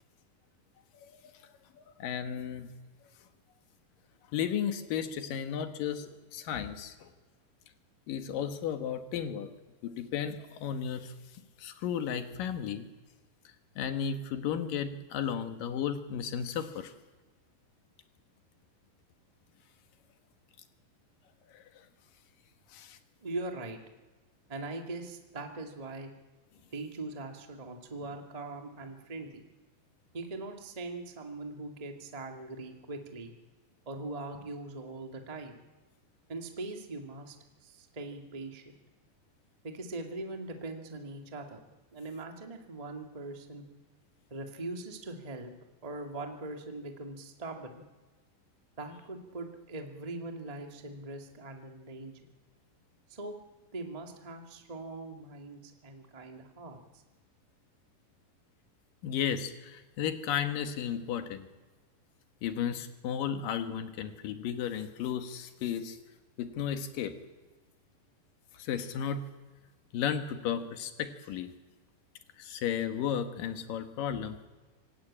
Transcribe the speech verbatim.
And living space design, not just science, is also about teamwork. You depend on your screw like family, and if you don't get along, the whole mission suffers. You're right. And I guess that is why they choose astronauts who are calm and friendly. You cannot send someone who gets angry quickly or who argues all the time. In space, you must stay patient because everyone depends on each other. And imagine if one person refuses to help or one person becomes stubborn, that could put everyone's lives in risk and in danger. So they must have strong minds and kind hearts. Yes, the kindness is important. Even small argument can feel bigger in closed space with no escape. So astronaut learn to talk respectfully, share work and solve problem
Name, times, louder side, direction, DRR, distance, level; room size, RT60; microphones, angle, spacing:
voice 1, 0.9-1.3 2.0-2.7 4.3-7.1 8.1-9.5 9.8-11.1 11.6-12.9 13.8-16.9 21.5-21.6 22.7-23.0 59.0-61.5 62.4-66.0 66.4-67.2 68.5-69.2 69.9-71.5 72.4-74.5, left 8 dB, 70° left, 9 dB, 3.0 m, -34 dB
voice 2, 23.2-23.8 24.5-26.1 26.7-29.4 30.1-33.3 33.8-35.5 36.3-37.4 37.6-38.7 39.6-41.6 41.9-43.6 44.3-45.5 45.8-47.7 48.8-52.3 53.1-53.3 53.7-57.0, right 2 dB, 15° right, 3 dB, 1.5 m, -41 dB
26.0 x 19.5 x 8.7 m, 1.3 s
omnidirectional pair, 4.3 m